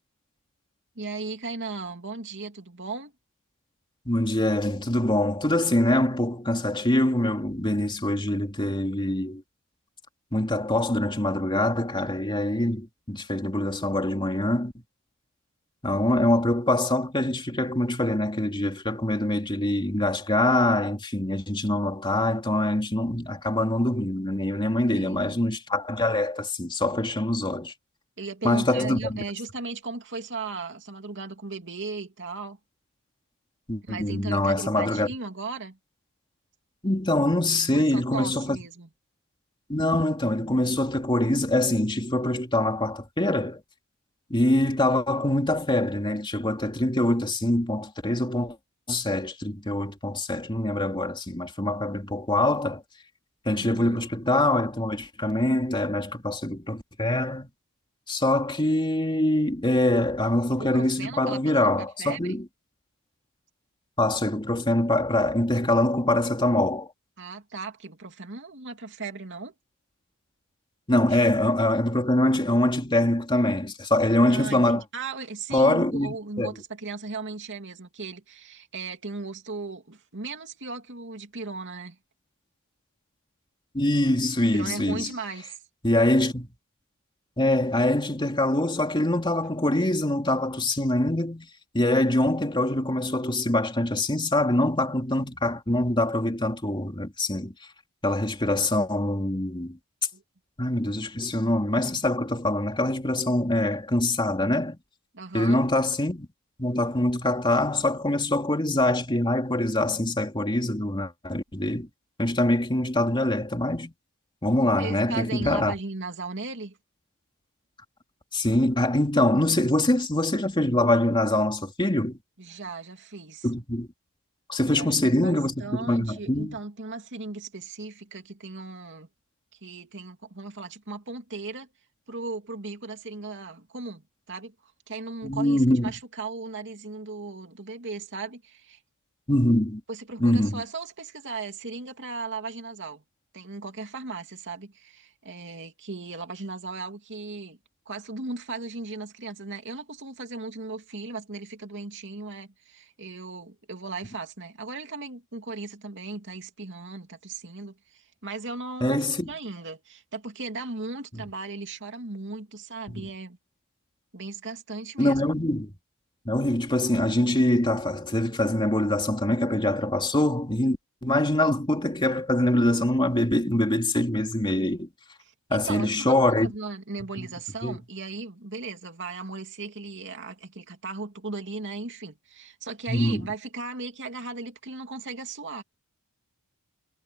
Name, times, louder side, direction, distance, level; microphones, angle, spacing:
voice 1, 1.0-3.1 24.9-25.4 28.2-32.6 33.8-35.8 37.7-38.9 53.5-54.0 60.5-62.4 67.2-69.5 71.1-71.2 74.2-82.0 84.5-85.6 100.1-100.2 105.1-105.6 114.8-116.8 122.4-123.5 124.7-129.1 129.6-131.7 132.1-134.0 134.3-134.5 134.9-138.8 139.9-143.0 143.3-147.6 147.9-163.4 164.1-165.2 175.2-185.6, right 3 dB, 55° right, 2.7 m, -37 dB
voice 2, 4.0-9.4 10.3-14.7 15.8-27.7 28.4-29.2 33.7-35.1 36.8-38.6 39.7-43.6 44.3-48.6 48.9-52.8 53.4-57.5 58.1-62.4 64.0-66.9 70.9-74.8 75.5-76.5 83.7-85.1 85.8-86.5 87.4-91.5 91.7-97.5 98.0-99.8 100.6-104.8 105.3-106.3 106.6-111.9 112.2-113.9 114.4-115.7 118.3-122.2 123.4-123.9 124.5-126.6 135.2-135.9 139.3-139.8 140.2-140.6 158.8-159.3 162.9-163.1 165.0-165.7 166.2-170.8 171.0-174.9 175.5-176.5 177.2-177.3 177.6-177.8 182.9-183.3, left 1 dB, 20° left, 3.2 m, -24 dB
head